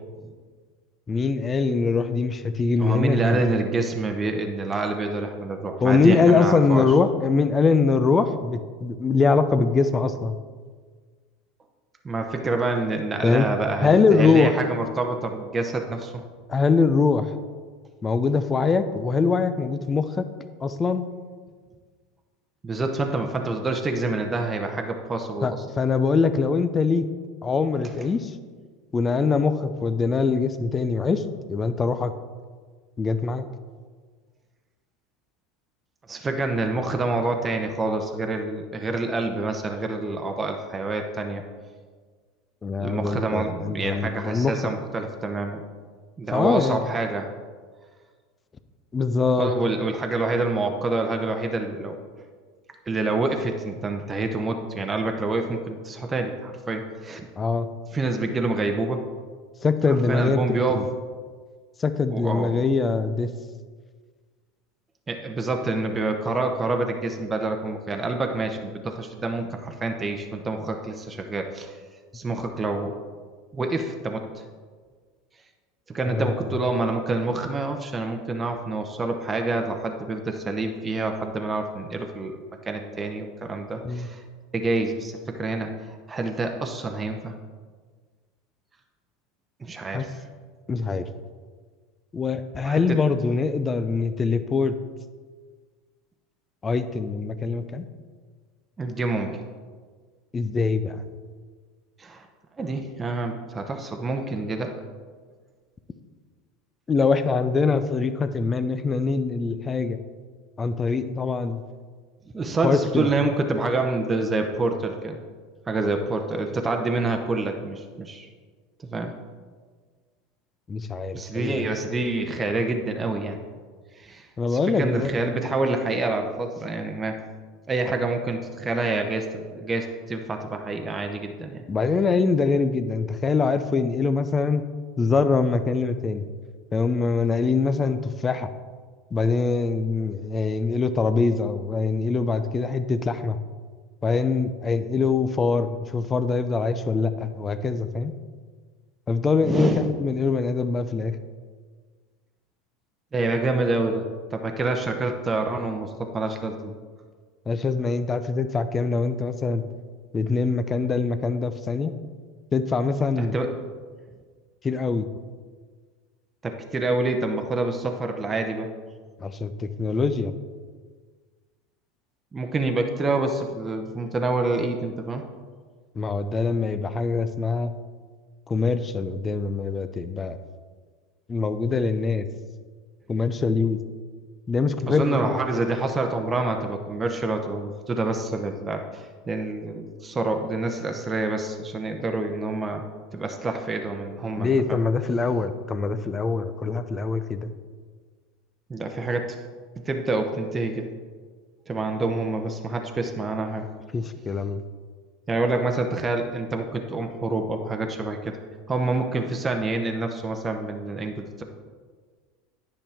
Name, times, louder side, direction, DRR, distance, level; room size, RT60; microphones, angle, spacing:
voice 1, 1.1-3.5 5.8-10.4 13.2-13.5 13.8-14.6 16.5-17.3 18.0-20.3 20.6-21.0 25.4-27.1 27.4-28.3 28.9-31.2 31.5-32.1 33.0-33.5 42.6-44.5 46.3-46.9 48.9-49.5 57.4-57.7 59.6-60.8 61.8-63.3 76.1-76.5 83.8-84.1 89.9-90.0 90.7-91.0 92.1-94.8 96.6-97.9 100.3-101.0 106.9-110.0 110.6-111.6 112.6-113.1 120.7-121.7 124.4-125.1 131.7-134.6 135.0-136.2 136.7-138.5 139.1-143.4 144.0-148.1 149.1-151.2 157.5-159.7 160.1-162.0 162.5-163.3 164.6-165.1 169.2-170.3 176.0-177.8 178.5-180.4 181.3-182.3 183.1-183.8 184.5-185.4 194.4-197.5 203.9-204.6, left 4 dB, 25° left, 11 dB, 0.6 m, -23 dB
voice 2, 2.8-6.9 12.0-16.2 22.6-25.6 36.1-41.4 42.8-45.7 46.2-47.3 49.4-52.0 52.9-57.3 57.9-59.0 59.9-60.8 62.1-62.5 65.1-71.8 72.1-72.9 73.5-74.2 75.9-82.3 82.7-84.2 84.5-85.7 86.1-87.3 89.6-90.1 92.6-93.0 98.8-99.4 102.0-102.3 102.6-104.7 112.3-115.2 115.7-118.3 118.9-119.1 121.1-123.4 124.0-127.1 127.7-131.6 149.4-149.9 153.1-154.1 154.3-156.7 163.1-163.5 166.4-168.7 172.3-175.2 184.9-192.8 193.1-194.8 198.7-199.4 199.8-200.9 201.7-203.7 205.3-208.4 208.7-211.4, right 2 dB, 20° right, 4 dB, 0.9 m, -27 dB
10.0 x 5.4 x 3.5 m, 1.5 s
hypercardioid pair, 90°, 0 cm